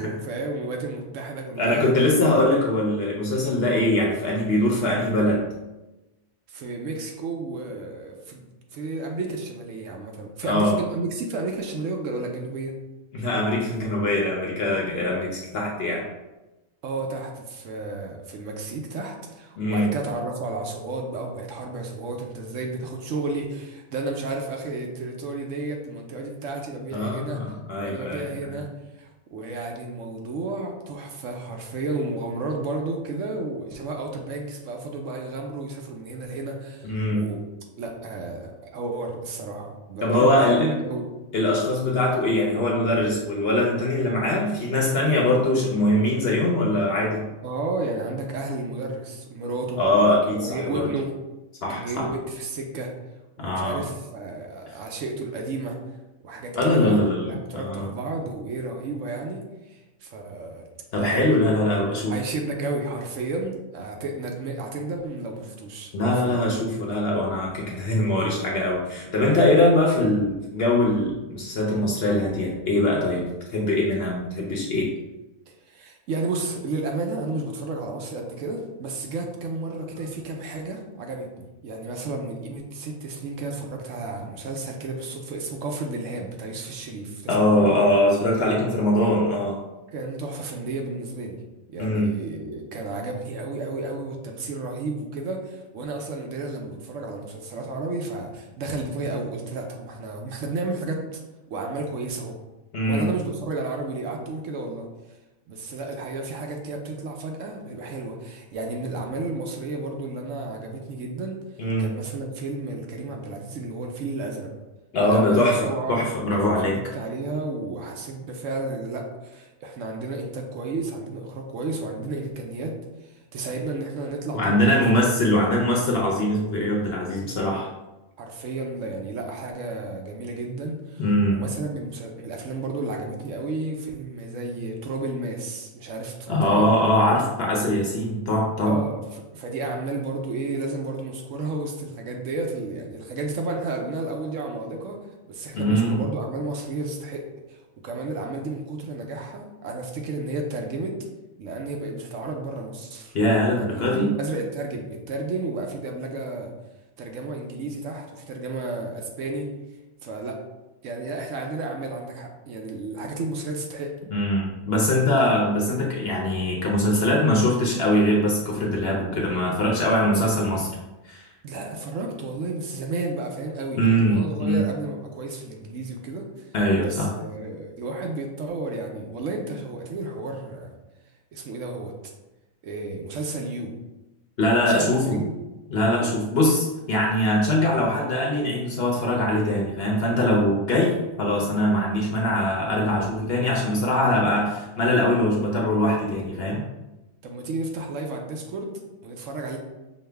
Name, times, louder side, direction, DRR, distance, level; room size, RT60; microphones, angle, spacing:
voice 1, 0.0-2.1 6.5-8.4 8.7-12.7 16.8-27.5 27.8-28.7 28.9-37.4 37.8-41.1 47.4-49.8 50.3-51.1 51.7-52.9 53.4-55.8 56.2-57.0 57.2-60.7 60.9-61.1 62.1-66.4 75.5-87.8 89.9-91.4 91.7-101.2 101.5-102.4 102.7-105.2 105.5-111.4 111.8-114.5 115.0-124.8 125.3-125.5 128.2-136.8 138.7-139.0 139.3-151.0 151.4-153.2 153.5-156.5 157.0-159.5 160.0-160.4 160.8-163.9 171.4-176.5 176.8-180.7 181.3-182.1 182.6-183.7 184.6-185.3 197.2-199.6, right 3 dB, 70° right, 2 dB, 0.9 m, -32 dB
voice 2, 1.6-5.5 10.4-10.8 13.1-16.1 19.6-19.9 26.9-28.3 36.8-37.3 40.0-40.7 41.3-47.3 49.8-50.9 51.6-52.1 53.4-53.8 56.5-57.9 60.9-62.2 65.9-74.9 87.3-89.6 91.8-92.2 102.7-103.1 111.6-111.9 114.9-116.8 124.3-127.7 131.0-131.4 136.3-138.8 145.5-146.0 153.1-154.1 164.1-170.7 171.0-171.3 173.8-174.6 176.5-177.1 184.4-185.2 185.7-196.6, left 1 dB, 55° left, -1 dB, 0.7 m, -22 dB
5.3 x 2.1 x 3.3 m, 1.0 s
omnidirectional pair, 1.5 m